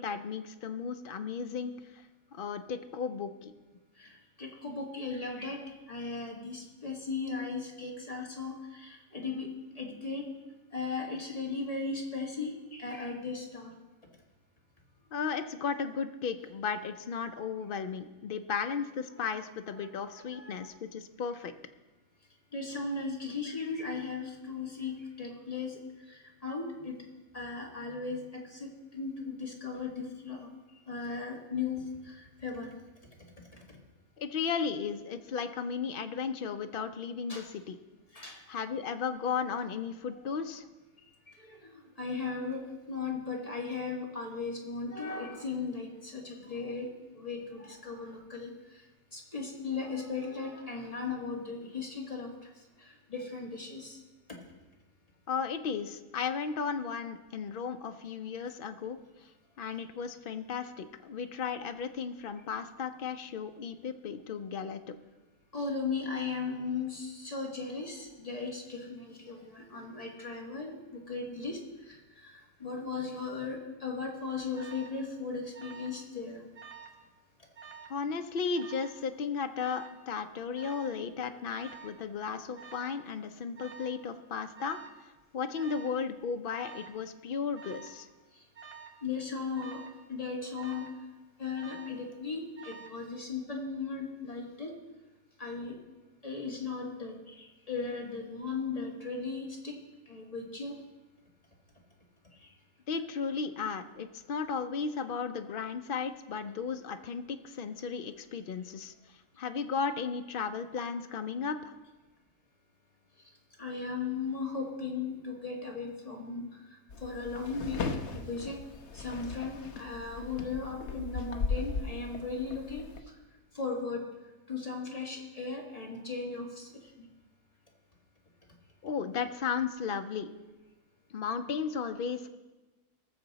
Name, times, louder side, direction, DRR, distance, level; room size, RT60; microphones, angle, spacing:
voice 1, 0.0-2.0 2.3-3.5 15.1-21.5 34.2-37.8 38.5-40.6 55.3-59.0 59.6-65.0 77.9-84.8 85.3-88.1 102.9-111.7 128.8-130.3 131.1-132.3, left 6 dB, 70° left, 8 dB, 0.5 m, -35 dB
voice 2, 4.0-9.5 9.7-10.3 10.7-13.8 19.2-19.3 19.8-20.7 22.5-25.8 26.1-27.0 27.3-30.5 30.9-32.7 33.5-33.8 37.3-37.5 38.1-38.5 41.3-48.8 49.1-52.5 52.8-54.0 64.1-64.2 65.5-76.4 88.3-88.4 89.0-89.8 90.1-90.9 91.4-94.7 95.4-95.8 96.2-99.7 100.1-100.7 102.4-102.5 113.6-116.7 117.0-117.8 118.1-118.6 118.9-122.9 123.5-124.1 124.5-127.0, left 4 dB, 25° left, 0 dB, 1.6 m, -37 dB
Alarm, 74.5-75.0 75.5-76.0 76.3-77.0 77.5-78.0 78.5-79.0 79.6-80.0 80.6-81.0 81.6-82.0 82.6-83.0 83.6-84.0 84.6-85.0 85.5-86.0 86.5-87.0 87.5-88.0 88.5-89.0 89.5-90.0 90.6-91.0 91.6-92.0 92.6-93.0, right 6 dB, 40° right, 1.1 m, -49 dB
sound 1, 116.9-123.0, left 4 dB, 55° left, 1.0 m, -37 dB
19.0 x 6.9 x 4.0 m, 1.1 s
omnidirectional pair, 1.6 m